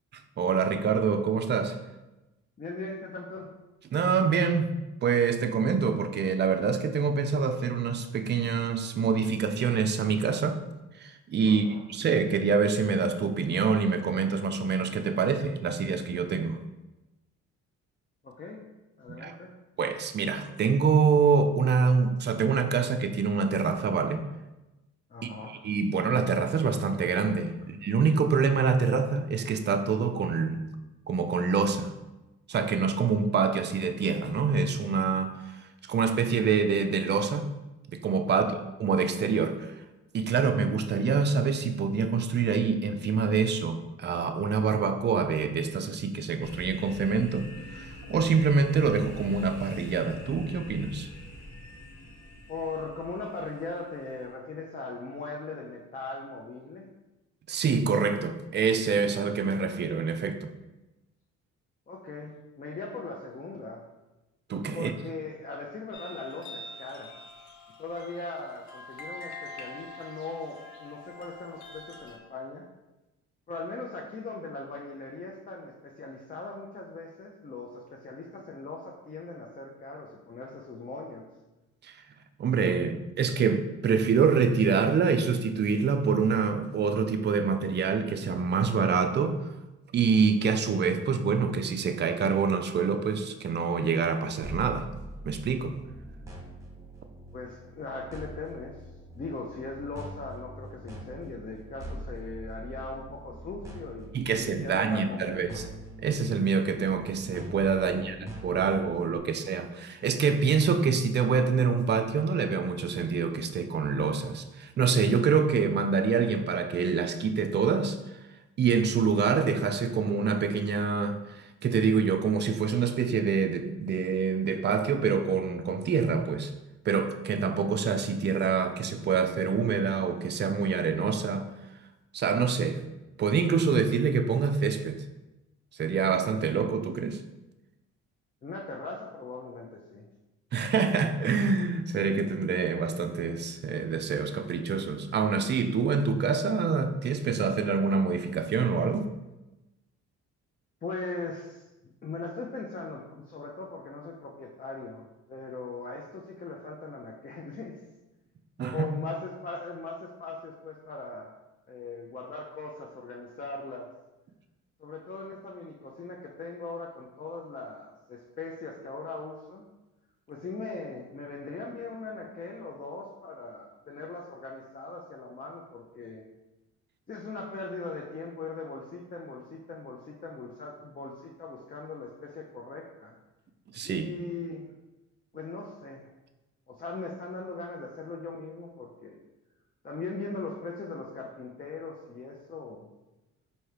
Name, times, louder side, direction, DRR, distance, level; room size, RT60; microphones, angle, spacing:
voice 1, 0.4-1.8 3.9-4.7 5.0-10.6 11.0-16.6 19.2-19.3 19.8-24.2 25.2-30.6 31.1-31.9 32.5-37.5 37.9-38.5 38.8-39.7 40.1-47.5 47.7-51.1 57.5-60.5 64.5-64.9 81.8-81.9 82.4-89.4 89.9-94.9 95.3-95.8 104.1-105.6 106.0-118.0 118.6-126.5 126.9-131.5 132.1-132.8 133.2-135.0 135.8-137.2 140.5-149.1 158.6-158.9 183.7-184.1, right 5 dB, 35° right, 8 dB, 0.4 m, -26 dB
voice 2, 2.6-3.5 11.5-11.8 18.2-18.7 19.0-19.6 25.1-25.6 38.3-38.6 52.5-56.9 61.9-63.8 64.7-67.1 67.8-72.7 73.5-81.2 97.3-98.8 99.1-105.6 107.9-108.1 138.4-140.0 150.8-151.6 152.0-157.8 158.7-161.4 161.7-163.9 164.8-169.7 170.3-176.2 177.1-183.2 183.8-184.7 185.3-186.1 186.7-189.2 189.8-192.8, left 3 dB, 30° left, 0 dB, 0.5 m, -39 dB
sound 1, 46.4-54.3, left 1 dB, 85° left, 1.4 m, -45 dB
sound 2, 65.9-72.2, left 2 dB, 70° left, 0.7 m, -45 dB
sound 3, 94.4-109.2, right 1 dB, 10° right, 0.8 m, -44 dB
4.4 x 2.7 x 3.2 m, 1.0 s
cardioid pair, 90°, 30 cm